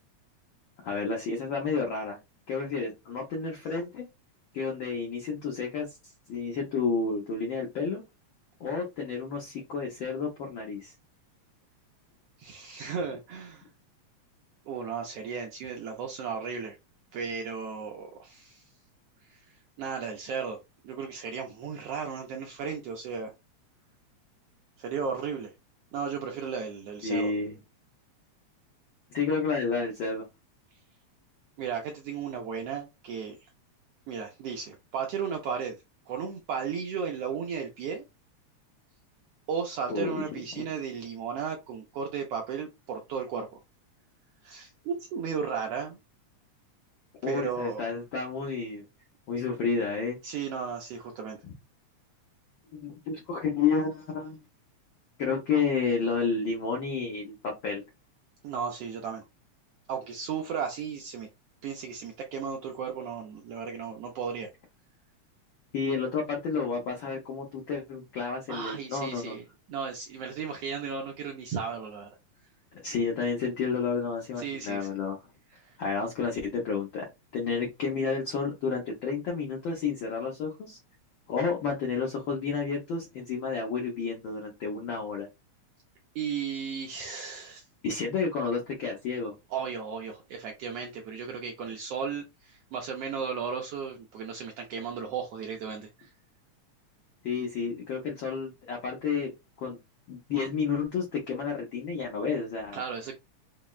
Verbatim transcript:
A ver, la siguiente está medio rara. ¿Qué prefieres? ¿No tener frente, que donde inicien tus cejas, inicie tu, tu línea del pelo? ¿O tener un hocico de cerdo por nariz? Uh, no, sería encima, las dos son horribles, pero nada, la del cerdo. Yo creo que sería muy raro no tener frente, o sea, sería horrible. No, yo prefiero la del, del cerdo. Sí, sí creo que la, la del cerdo. Mira, acá te tengo una buena que, mira, dice, patear una pared con un palillo en la uña del pie o saltar en una Uy, piscina de limonada con corte de papel por todo el cuerpo. Es medio rara, uy, esa está, pero está muy, muy sufrida, ¿eh? sí, no, sí, justamente. Yo escogería, creo que lo del limón y el papel. No, sí, yo también. Aunque sufra así, se me piense que se me está quemando todo el cuerpo, no, la verdad que no, no podría. Y el otro parte lo va- vas a ver cómo tú te clavas el... el- Ay, No, sí, no, no. sí. No, es- me lo estoy imaginando y no, no quiero ni saberlo, la verdad. Sí, yo también sentí el dolor, no vas a Sí, sí, sí. imaginármelo. A ver, vamos con la siguiente pregunta. ¿Tener que mirar el sol durante treinta minutos sin cerrar los ojos? ¿O mantener los ojos bien abiertos encima de agua hirviendo durante una hora? Y Y siento que con los dos te quedas ciego. obvio, obvio, efectivamente, pero yo creo que con el sol va a ser menos doloroso porque no se me están quemando los ojos directamente. Sí, sí, creo que el sol, aparte, con diez minutos te quema la retina y ya no ves, o sea, Claro, ese,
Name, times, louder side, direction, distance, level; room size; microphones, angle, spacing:
voice 1, 0.8-2.2 2.5-4.1 4.5-6.0 6.3-8.0 8.6-10.9 27.0-27.6 29.1-30.2 39.9-40.2 40.6-40.7 47.2-48.8 49.3-50.2 52.7-54.4 55.2-57.8 65.7-69.3 72.7-75.2 75.8-77.1 77.3-80.8 81.3-85.3 87.8-89.3 97.2-99.3 99.6-99.8 100.1-102.8, left 5 dB, 85° left, 1.0 m, -30 dB
voice 2, 12.4-13.7 14.7-16.8 17.1-18.6 19.3-19.5 19.8-23.3 24.8-25.5 25.9-27.3 31.6-33.4 34.1-35.8 36.1-38.0 39.5-43.5 44.4-46.0 47.3-47.8 50.2-51.4 58.4-59.2 59.9-61.3 61.6-64.5 68.5-69.4 69.7-72.1 74.4-74.9 75.6-75.7 86.1-87.6 89.5-96.1 102.7-103.2, right 6 dB, 80° right, 1.4 m, -35 dB
5.7 x 2.1 x 2.3 m
omnidirectional pair, 3.3 m